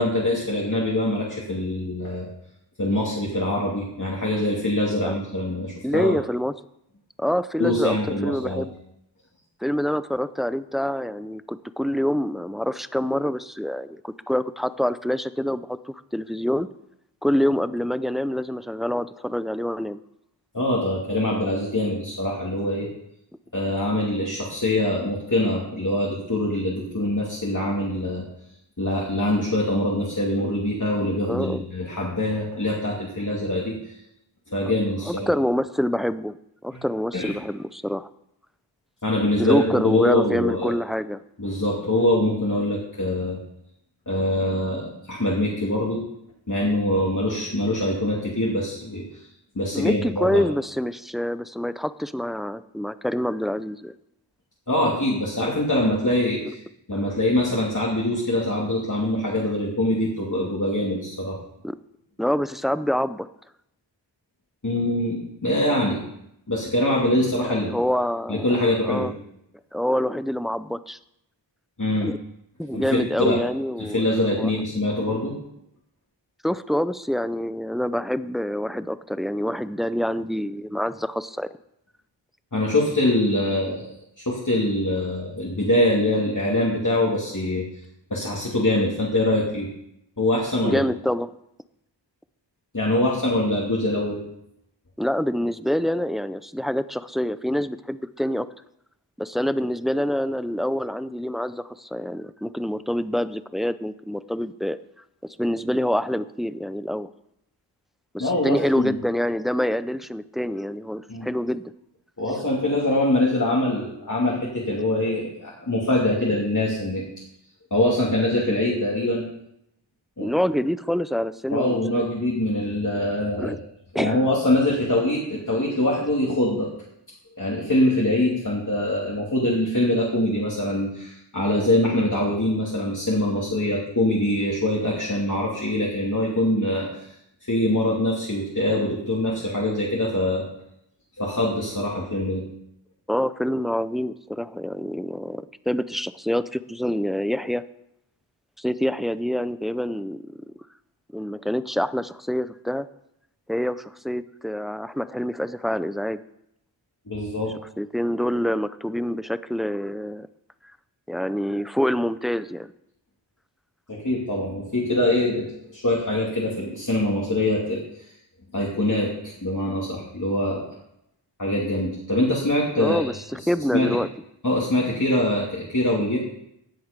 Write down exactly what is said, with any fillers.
انت دايس في الاجنبي بقى، مالكش في ال- في المصري في العربي، يعني حاجه زي الفيل الازرق مثلا انا ليا شفتها. في المصري. اه في دوس الازرق يعني في اكتر فيلم المصري بحبه. عادي. الفيلم ده انا اتفرجت عليه بتاع يعني كنت كل يوم معرفش كام مرة، بس يعني كنت كل كنت حاطه على الفلاشة كده وبحطه في التلفزيون. كل يوم قبل ما اجي انام لازم اشغله واقعد اتفرج عليه وانام. اه ده كريم عبد العزيز جامد الصراحه، اللي هو ايه، آه عامل الشخصيه متقنه، اللي هو دكتور الدكتور النفسي اللي عامل آه، اللي عنده شويه امراض نفسية بيمر بيها، واللي بياخد اه الحبايه اللي هي بتاعه الفيل الازرق دي، فجامد اكتر الصراحه. ممثل بحبه، اكتر ممثل بحبه الصراحة. انا بالنسبه لي جوكر، برضه وبيعرف يعمل هو، كل حاجة. بالظبط هو، وممكن اقول لك آه، آه، احمد مكي برضه، مع انه ملوش ملوش ايقونات كتير، بس بس ميكي جامد كويس برضه. بس مش بس ما يتحطش مع مع كريم عبد العزيز يعني. اه اكيد، بس عارف انت لما تلاقي لما تلاقيه مثلا ساعات بيدوس كده، ساعات بتطلع منه حاجات غير الكوميدي، بتبقى بتبقى جامد الصراحه. اه بس ساعات بيعبط. مم، يعني بس كريم عبد العزيز الصراحه يعني اللي هو اللي كل حاجاته حلوه. اه هو الوحيد اللي معبطش. امم جامد قوي الفيل يعني الفيل الازرق اتنين وواحد. سمعته برضه. شفته اه بس يعني انا بحب واحد اكتر، يعني واحد ده لي عندي معزة خاصة يعني. انا شفت ال شفت ال البدايه اللي هي الاعلان بتاعه، بس بس حسيته جامد، فانت ايه رايك فيه؟ هو احسن ولا جامد طبعا. يعني هو احسن ولا الجزء الاول؟ لا بالنسبة لي انا يعني اصل دي حاجات شخصية، في ناس بتحب التاني اكتر. بس انا بالنسبة لي انا انا الاول عندي ليه معزة خاصة يعني، ممكن مرتبط بقى بذكريات، ممكن مرتبط ب بس بالنسبة لي هو احلى بكتير يعني الاول. لا بس هو التاني حلو جدا اصلا يعني، ده ما يقللش من التاني يعني، هو حلو جدا. هو اصلا الفيل الازرق اول ما نزل عمل عمل حته اللي هو ايه، مفاجاه كده للناس، ان هو اصلا كان نازل في العيد تقريبا. نوع جديد خالص على السينما اه ونوع المصرية. جديد من ال يعني هو اصلا نازل في توقيت التوقيت لوحده يخضك، يعني فيلم في العيد، فانت المفروض الفيلم ده كوميدي مثلا، على زي ما احنا متعودين مثلا من السينما المصريه، كوميدي شويه اكشن ما اعرفش ايه، لكن ان هو يكون آه، في مرض نفسي واكتئاب ودكتور نفسي وحاجات زي كده، ف... فخض الصراحه الفيلم ده. اه فيلم عظيم الصراحة يعني، ما- كتابة الشخصيات فيه خصوصا يحيى. شخصية يحيى دي يعني تقريبا إن ما كانتش أحلى شخصية شفتها، هي وشخصية أحمد حلمي في آسف على الإزعاج. بالظبط. الشخصيتين دول مكتوبين بشكل يعني فوق الممتاز يعني. اكيد طبعا، وفي كده ايه شويه حاجات كده في السينما المصريه، ت- ايقونات بمعنى صح، اللي هو حاجات جامده. طب انت سمعت اه بس خيبنا سمعت دلوقتي. اه سمعت كيرة كيرة والجن؟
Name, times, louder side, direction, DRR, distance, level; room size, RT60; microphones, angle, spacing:
voice 1, 0.0-2.3 2.8-6.1 7.6-8.7 20.5-22.9 23.5-28.3 28.8-34.0 34.5-35.3 37.1-37.3 39.0-40.7 41.4-43.4 44.1-46.0 46.5-49.0 49.6-50.4 54.7-56.6 56.9-61.4 64.6-66.0 66.5-67.8 68.3-69.1 71.8-72.1 72.7-73.4 73.8-75.4 82.5-87.6 88.1-89.7 90.2-90.8 92.7-94.2 108.2-108.9 111.1-111.3 112.2-117.0 117.7-119.3 120.2-120.3 121.5-123.5 123.9-126.7 127.4-137.1 137.4-140.4 141.2-142.4 157.1-157.5 163.9-167.8 168.5-170.7 171.4-173.9 174.4-176.2, left 1 dB, 40° left, -4 dB, 2.7 m, -24 dB
voice 2, 5.8-6.5 7.2-8.0 8.2-8.7 9.6-16.7 17.2-20.0 31.2-31.6 35.0-36.4 36.6-38.1 39.4-41.2 49.7-53.9 56.4-56.5 56.9-57.0 61.6-61.8 62.2-63.3 67.4-69.1 69.7-71.0 72.0-72.2 72.6-74.5 76.4-81.5 90.6-91.3 95.0-98.5 99.2-104.8 105.4-107.1 108.1-111.7 120.2-122.0 123.4-123.6 123.9-124.2 143.1-147.6 148.6-150.4 151.1-152.9 153.5-156.2 157.8-160.3 161.1-162.7 172.8-174.1, equal, ahead, 13 dB, 0.5 m, -26 dB
17.0 x 7.9 x 5.2 m, 0.80 s
wide cardioid pair, 60°, 45 cm